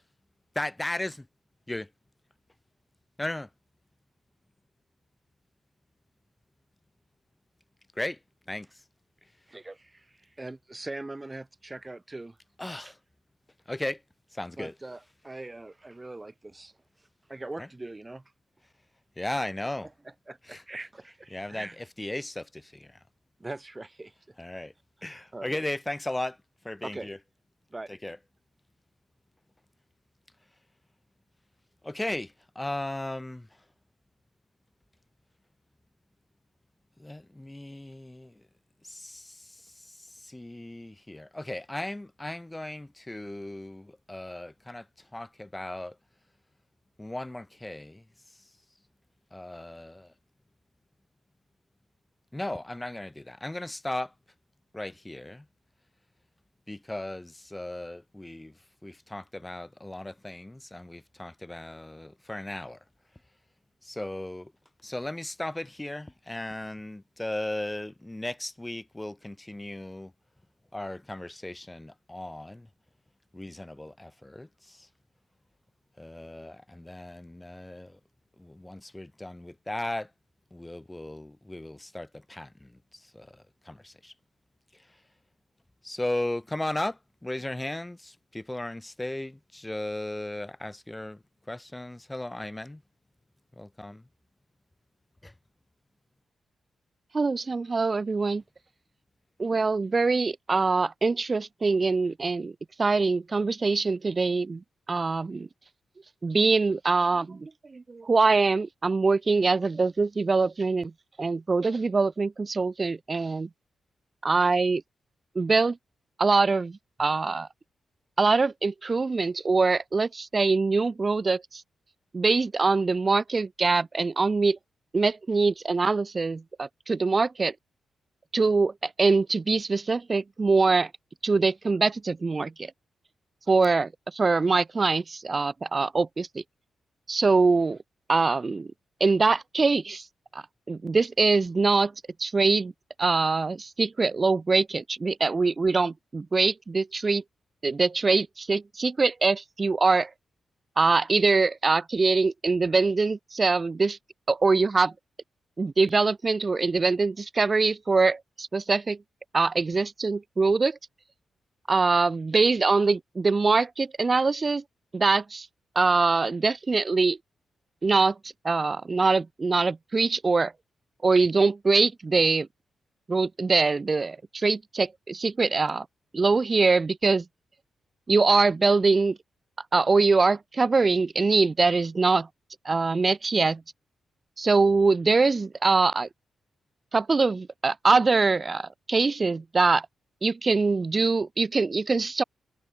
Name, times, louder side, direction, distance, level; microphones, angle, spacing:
voice 1, 0.6-1.1 1.7-1.9 3.2-3.5 8.0-8.2 8.5-8.8 12.6-13.0 13.7-14.0 14.3-14.7 17.6-17.7 19.2-19.9 20.5-20.6 21.3-23.0 24.4-24.7 25.0-26.4 26.6-27.2 27.9-28.2 31.8-33.5 37.0-38.4 38.8-44.9 45.1-46.0 47.0-48.0 49.3-50.1 52.3-54.1 54.7-55.5 56.7-62.8 63.8-64.5 64.8-70.1 70.7-72.7 73.3-74.9 76.0-78.0 78.4-80.1 80.5-84.1 85.8-91.2 91.5-92.8 93.6-94.0 95.2-95.3, left 1 dB, 15° left, 1.9 m, -36 dB
voice 2, 10.1-12.4 12.8-12.9 14.6-16.7 17.3-18.3 20.3-21.8 23.4-24.1 25.0-25.5 26.8-27.1 27.7-27.9, right 2 dB, 25° right, 1.4 m, -41 dB
voice 3, 97.1-98.4 99.4-102.5 102.8-105.5 106.2-110.9 111.2-113.5 114.2-114.8 115.3-115.8 116.2-117.5 118.2-121.6 122.1-124.6 124.9-127.5 128.3-130.9 131.2-132.7 133.5-136.4 137.1-137.8 138.1-138.7 139.0-140.0 140.3-141.9 142.2-142.7 143.0-147.2 147.6-150.1 150.8-154.0 154.3-154.9 155.6-159.0 159.3-160.8 161.7-164.6 164.9-165.5 165.8-167.2 167.8-168.2 168.4-170.5 171.0-172.5 173.1-175.9 176.1-177.2 178.1-179.2 179.7-182.3 182.6-183.6 184.4-186.1 186.9-189.9 190.2-192.2, right 4 dB, 40° right, 0.7 m, -23 dB
supercardioid pair, 50°, 0 cm